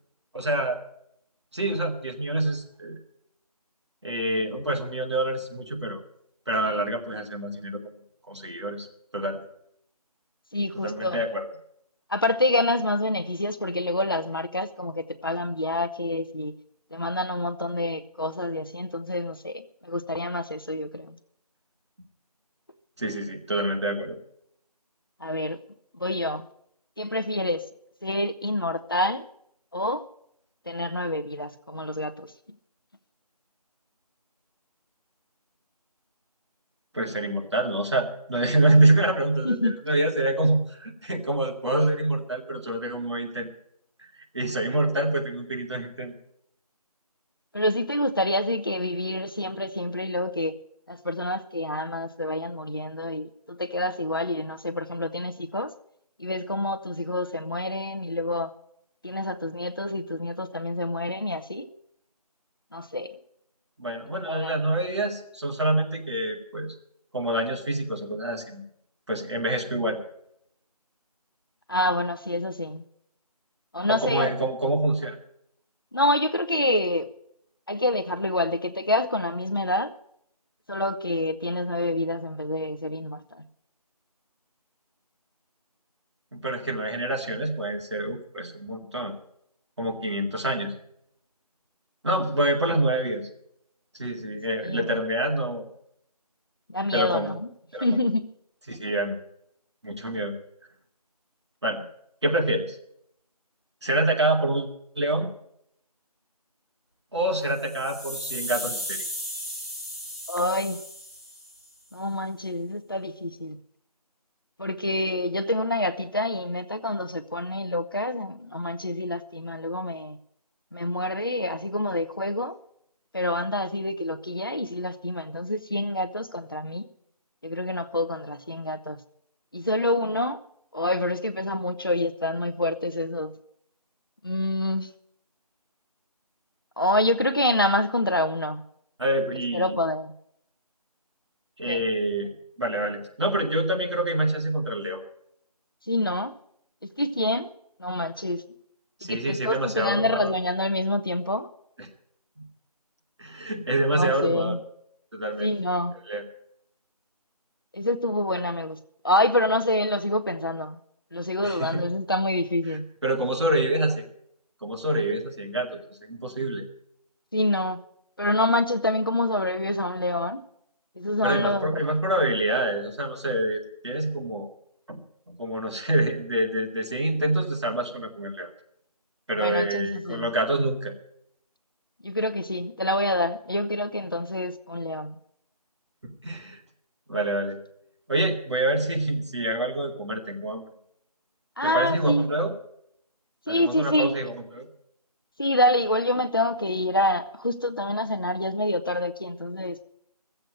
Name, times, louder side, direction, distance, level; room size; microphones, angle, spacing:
voice 1, 0.3-0.8 1.5-3.0 4.0-6.0 6.5-8.0 8.3-8.9 9.1-9.4 10.7-11.5 23.0-24.2 36.9-43.5 44.2-46.1 63.8-66.7 67.1-68.6 69.1-70.0 73.9-75.2 86.3-89.1 89.8-90.7 92.0-93.3 93.9-95.6 96.9-97.4 97.7-97.9 98.7-99.2 99.8-100.4 101.6-101.8 102.2-102.8 103.8-104.7 105.0-105.3 107.1-109.0 139.0-139.8 141.6-145.0 149.0-150.3 153.2-154.6 155.1-155.6 156.1-156.2 161.4-161.8 162.7-164.0 164.6-165.8 166.1-166.6 171.2-174.5 174.9-175.0 175.3-178.5 179.3-180.9 186.0-186.6 187.1-187.6 188.1-190.6 191.6-192.5 193.5-194.7, right 1 dB, 45° right, 2.1 m, -26 dB
voice 2, 10.5-11.2 12.1-16.6 16.9-21.2 25.2-25.6 25.9-26.5 27.0-27.6 28.0-29.3 29.7-30.0 30.7-32.3 39.4-39.8 47.5-50.6 50.9-55.8 56.2-58.5 59.0-61.7 62.7-63.1 64.3-64.7 71.7-72.8 73.7-74.3 75.9-77.1 77.7-79.9 80.7-83.4 94.6-94.9 96.7-97.5 97.8-98.3 110.3-110.8 111.9-113.6 114.6-120.2 120.7-122.6 123.1-126.9 127.4-129.0 129.5-130.4 130.7-133.4 134.2-134.9 136.8-138.6 139.5-140.1 141.6-141.8 145.9-146.4 146.8-147.5 147.8-148.5 149.0-151.5 153.9-154.6 155.4-156.0 157.7-158.8 159.0-160.8 161.1-162.8 167.3-167.8 168.2-170.4 171.0-171.8 179.4-180.3 182.0-185.2 191.6-192.3 193.5-194.1 195.4-199.8, left 1 dB, 35° left, 0.6 m, -27 dB
sound 1, 107.5-111.7, equal, 15° right, 5.6 m, -35 dB
14.5 x 7.8 x 8.9 m
figure-of-eight pair, 170°, 20 cm